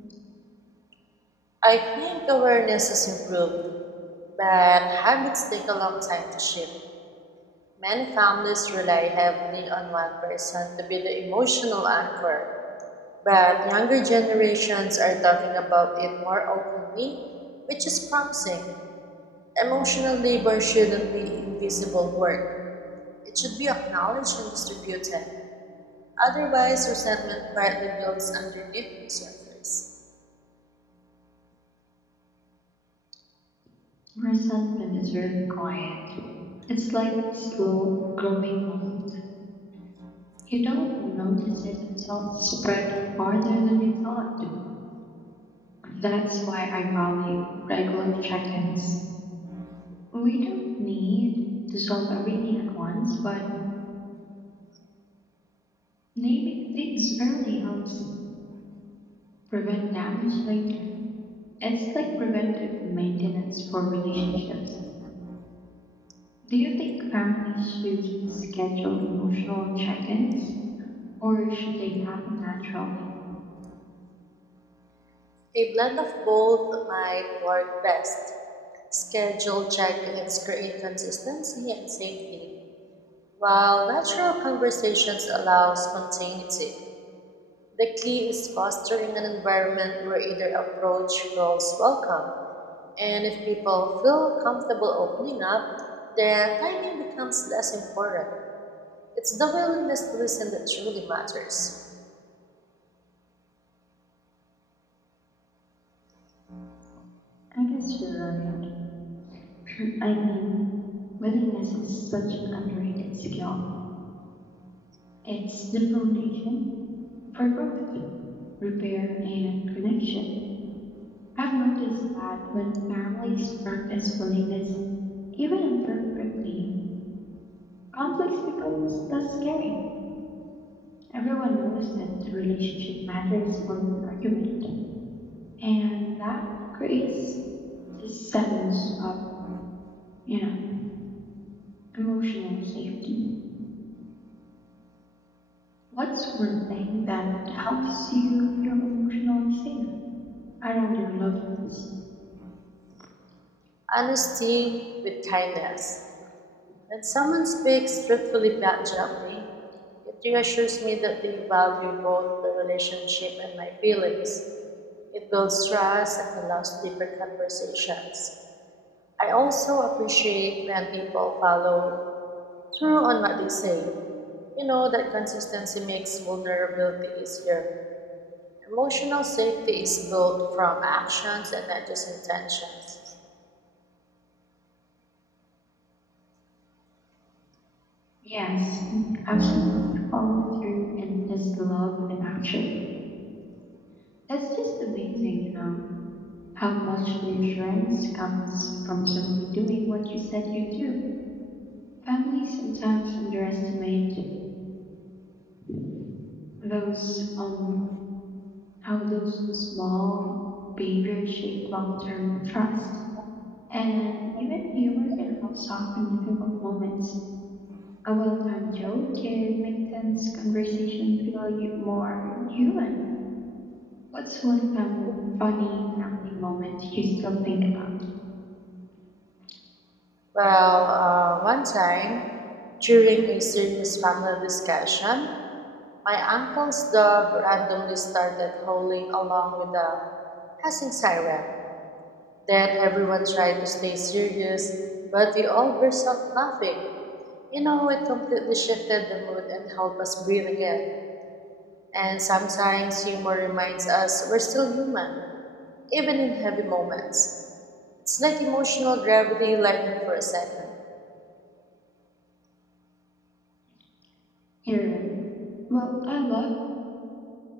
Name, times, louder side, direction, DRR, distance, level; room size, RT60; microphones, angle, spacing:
voice 1, 1.6-3.8 4.4-6.7 7.8-12.4 13.3-17.3 17.7-18.8 19.6-22.7 23.3-25.5 26.2-30.2 39.8-40.5 41.5-41.8 42.4-42.5 47.0-47.1 49.5-50.0 64.2-64.4 64.8-65.7 68.3-68.5 71.0-71.1 73.3-73.9 75.5-76.6 76.9-78.0 78.9-82.5 83.4-86.7 87.8-92.2 93.0-95.6 96.2-98.3 99.3-101.9 106.5-107.0 107.9-108.1 108.5-108.6 109.2-109.7 115.1-115.3 137.8-138.1 139.4-139.9 152.4-152.6 153.9-156.1 156.9-159.4 160.2-164.4 165.1-168.3 169.2-171.9 172.8-174.0 174.6-177.7 178.7-182.7 188.8-188.9 189.3-190.0 217.7-217.8 230.3-232.3 232.8-235.3 236.1-240.0 240.6-241.4 242.5-244.8 245.1-246.8 247.5-250.8 251.9-255.2 255.9-257.3 258.1-260.7, right 2 dB, 15° right, 5 dB, 1.7 m, -24 dB
voice 2, 34.1-36.0 36.7-39.0 40.5-42.8 43.2-44.5 45.8-48.9 50.1-51.4 51.7-53.4 56.2-58.0 59.5-60.9 61.6-64.6 66.4-70.5 71.2-72.9 107.5-108.5 109.3-110.5 111.2-113.6 115.2-116.6 117.3-117.7 118.6-120.3 121.4-124.7 125.4-126.7 127.9-129.7 131.1-134.7 135.6-136.4 136.8-137.3 138.0-139.2 140.3-140.6 141.9-143.3 145.9-149.9 150.6-151.8 188.2-192.7 194.3-195.8 196.6-201.0 202.0-204.2 205.7-206.1 206.6-207.7 208.8-210.3 210.8-212.9 213.7-217.1 218.0-223.0 224.1-225.1 225.4-227.9 264.6-265.2 265.7-266.5, equal, 10° left, -2 dB, 4.3 m, -27 dB
28.5 x 20.0 x 7.3 m, 2.6 s
head